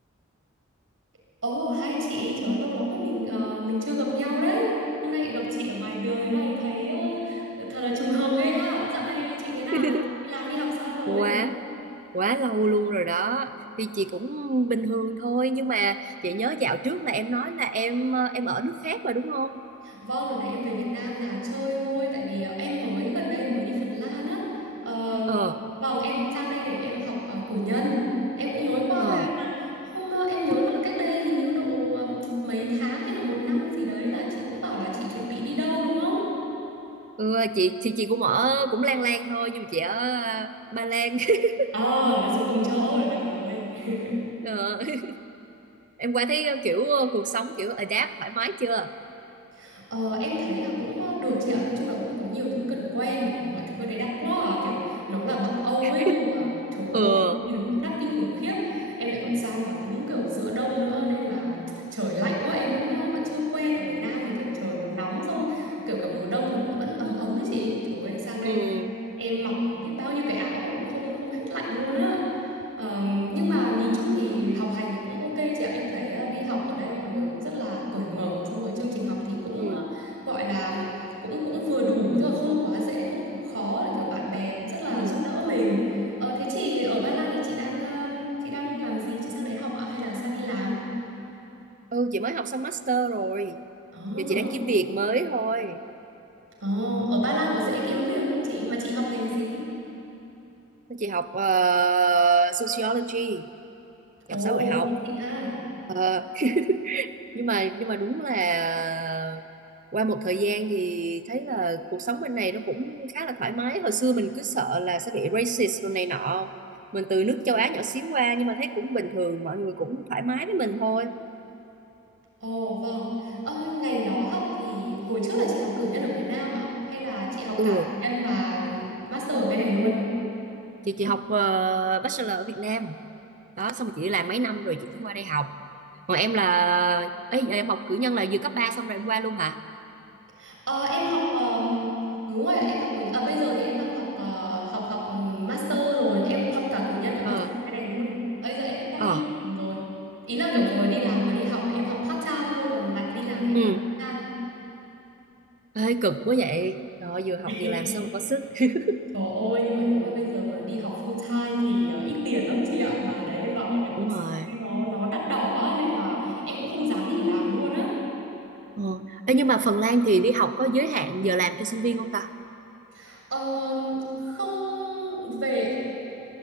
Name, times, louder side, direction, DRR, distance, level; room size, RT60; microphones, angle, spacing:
voice 1, 1.4-4.7 5.0-9.9 10.2-11.3 20.0-24.4 24.8-25.4 25.8-28.1 28.4-29.5 29.9-36.2 41.7-44.2 49.6-68.8 69.2-72.2 72.8-80.9 81.2-90.8 93.9-94.5 96.6-99.6 104.3-104.7 105.0-105.6 122.4-130.0 140.4-141.9 142.3-149.8 150.2-154.3 157.5-157.9 159.1-164.1 164.4-167.9 173.0-175.8, equal, 80° right, -2 dB, 7.5 m, -27 dB
voice 2, 9.7-10.1 11.1-11.5 12.1-13.5 13.8-19.6 25.3-25.6 29.0-29.3 37.2-41.7 44.4-45.2 46.0-48.9 55.8-56.2 56.9-57.4 68.4-68.9 79.5-79.9 85.0-85.2 91.9-93.6 94.2-95.8 100.9-103.5 104.3-104.9 105.9-109.4 109.9-116.5 116.9-121.2 127.6-127.9 130.8-133.0 133.6-135.5 136.1-139.6 147.2-147.5 149.0-149.3 153.5-153.8 155.7-159.0 164.0-164.5 168.8-172.3, right 4 dB, 40° right, 12 dB, 0.9 m, -26 dB
25.5 x 19.0 x 9.8 m, 2.9 s
head